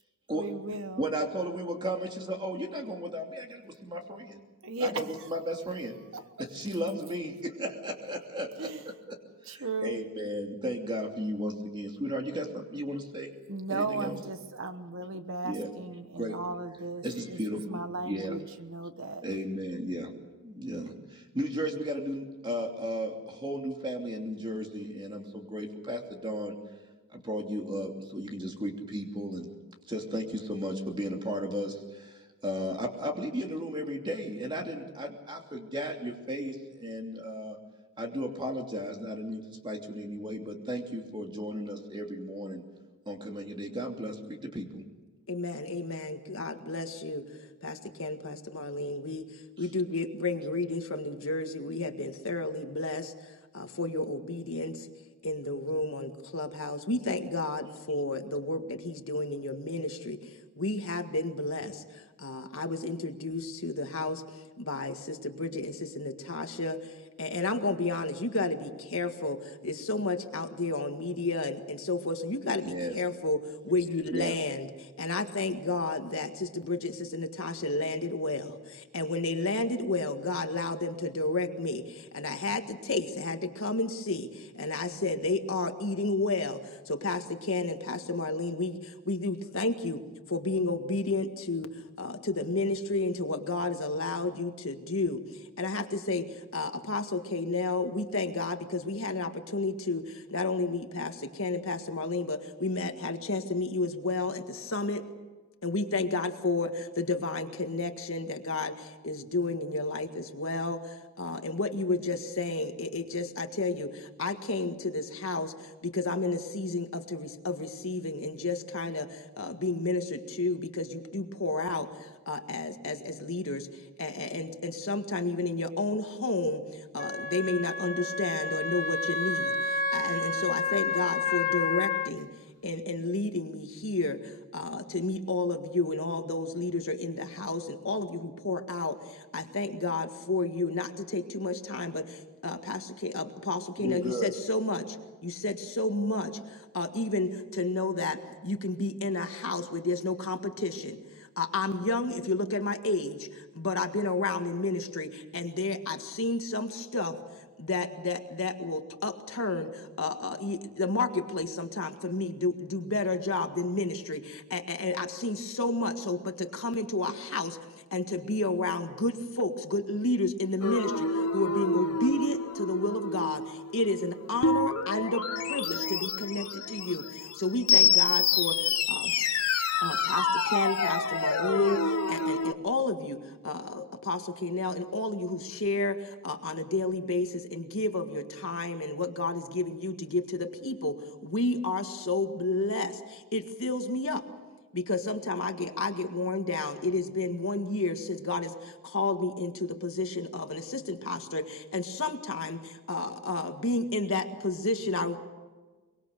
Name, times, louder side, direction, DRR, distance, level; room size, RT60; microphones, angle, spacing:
voice 1, 0.3-1.0 4.6-5.0 6.1-6.2 8.6-8.8 9.5-10.0 13.5-19.2, right 3 dB, 60° right, 10 dB, 1.3 m, -36 dB
voice 2, 1.0-4.4 4.8-6.0 6.4-8.7 9.5-13.3 13.7-14.2 15.4-15.7 16.2-16.3 17.0-18.4 19.2-20.1 20.4-26.5 27.1-29.5 29.9-37.6 38.0-42.6 43.1-44.8 72.6-72.9 74.1-74.3 143.8-144.3, equal, 20° right, 3 dB, 2.8 m, -35 dB
voice 3, 45.3-47.2 47.6-54.9 55.2-90.0 90.3-105.0 105.6-132.3 132.6-145.0 145.2-157.2 157.6-167.6 167.9-179.1 179.7-194.2 194.7-205.2, left 3 dB, 65° left, 6 dB, 1.8 m, -31 dB
Wind instrument woodwind instrument, 127.0-132.1, left 4 dB, 40° left, 1.5 m, -30 dB
sound 1, 170.6-182.5, left 5 dB, 85° left, 1.1 m, -27 dB
24.0 x 23.0 x 6.7 m, 1.3 s
head